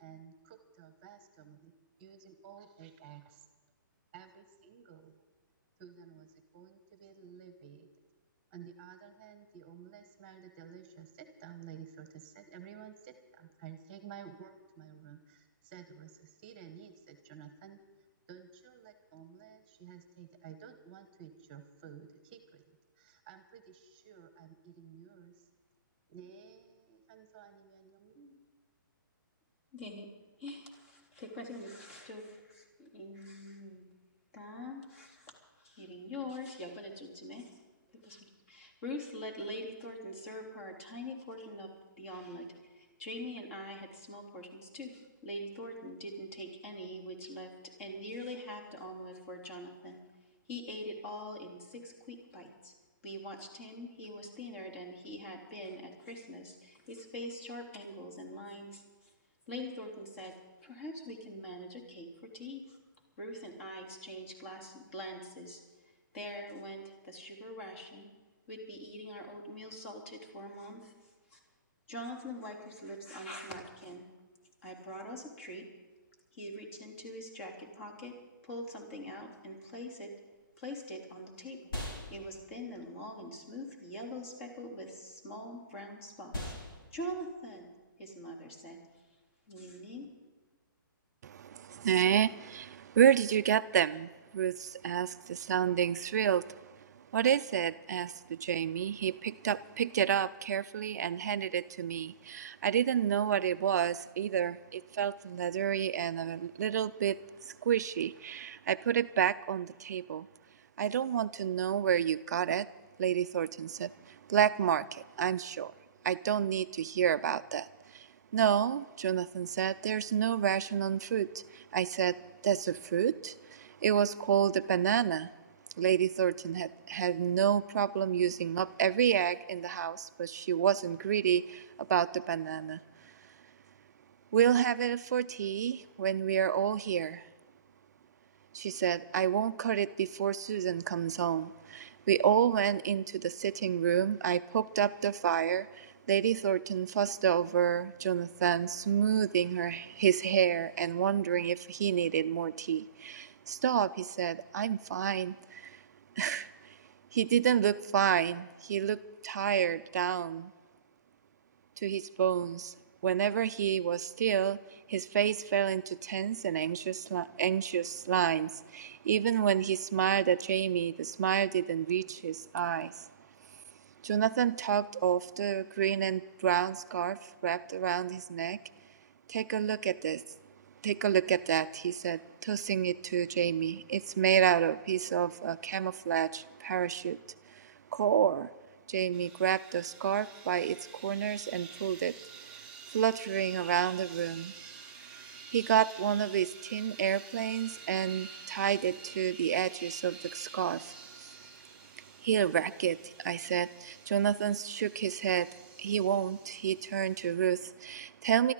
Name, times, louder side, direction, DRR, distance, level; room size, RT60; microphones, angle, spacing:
voice 1, 0.0-1.7 2.0-3.4 4.1-5.2 5.8-7.9 8.5-17.8 18.3-22.6 23.0-25.5 26.1-28.4, right 8 dB, 30° right, 9 dB, 1.1 m, -52 dB
voice 2, 29.7-30.1 30.4-33.8 34.3-35.3 35.6-37.5 38.0-41.7 42.0-42.5 42.7-50.0 50.5-52.7 53.0-58.8 59.5-60.3 60.6-62.8 63.2-65.6 66.1-68.1 68.5-70.9 71.3-71.4 71.9-74.1 74.6-75.6 76.3-78.1 78.4-80.1 80.6-81.6 82.1-86.5 86.9-87.7 88.0-88.8 89.5-90.1, equal, 35° left, 1 dB, 3.3 m, -44 dB
sound 1, 80.3-90.0, left 1 dB, 90° left, 5.3 m, -46 dB
voice 3, 91.2-96.6 97.1-110.3 110.8-112.7 113.0-115.7 116.0-118.1 118.3-122.2 122.4-125.3 125.8-133.1 134.3-137.3 138.5-155.8 156.2-156.8 157.1-160.5 161.8-162.7 163.0-173.1 173.5-173.6 174.0-178.6 179.3-180.2 180.8-187.2 187.5-188.5 188.9-194.5 195.1-195.2 195.5-201.4 202.2-205.5 205.8-208.5, right 9 dB, 50° right, 13 dB, 0.4 m, -29 dB
sound 2, 189.1-207.4, right 5 dB, 10° right, 2.2 m, -50 dB
23.5 x 13.0 x 3.9 m, 1.3 s
hypercardioid pair, 160°, 11 cm